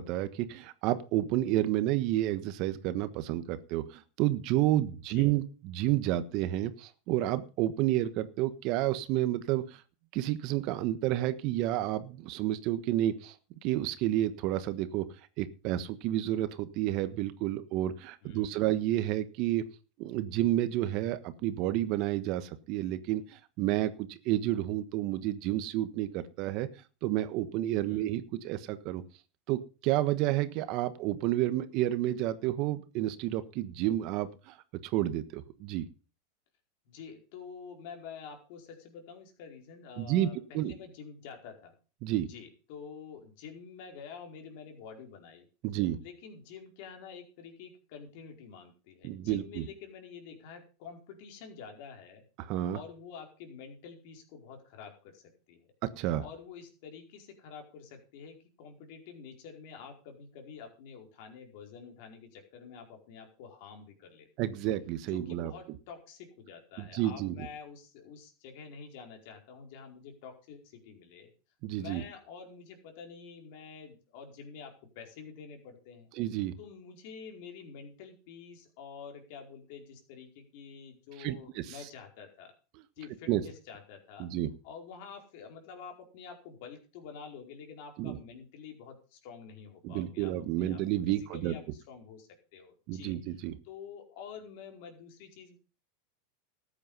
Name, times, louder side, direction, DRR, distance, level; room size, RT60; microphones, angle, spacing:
voice 1, 0.0-9.8 10.1-13.3 13.6-15.1 15.4-19.6 20.0-26.7 27.0-29.0 29.5-34.5 34.8-35.9 40.0-40.3 40.5-40.7 42.0-42.3 45.6-46.0 49.0-49.6 52.4-52.8 55.8-56.2 64.4-65.5 66.8-67.5 71.6-72.0 76.2-76.5 81.2-81.6 83.3-83.4 84.2-84.5 88.0-88.2 89.8-91.5 92.9-93.6, right 14 dB, 50° right, 13 dB, 1.3 m, -30 dB
voice 2, 18.2-18.7 27.8-28.1 36.9-41.8 42.3-45.5 46.0-52.2 52.7-55.7 56.2-64.3 65.1-71.3 71.7-76.1 76.6-82.5 83.0-84.3 84.6-90.8 91.1-93.2 93.6-95.6, left 6 dB, 60° left, 3 dB, 4.7 m, -48 dB
14.0 x 8.9 x 5.6 m, 0.35 s
supercardioid pair, 135°, 0 cm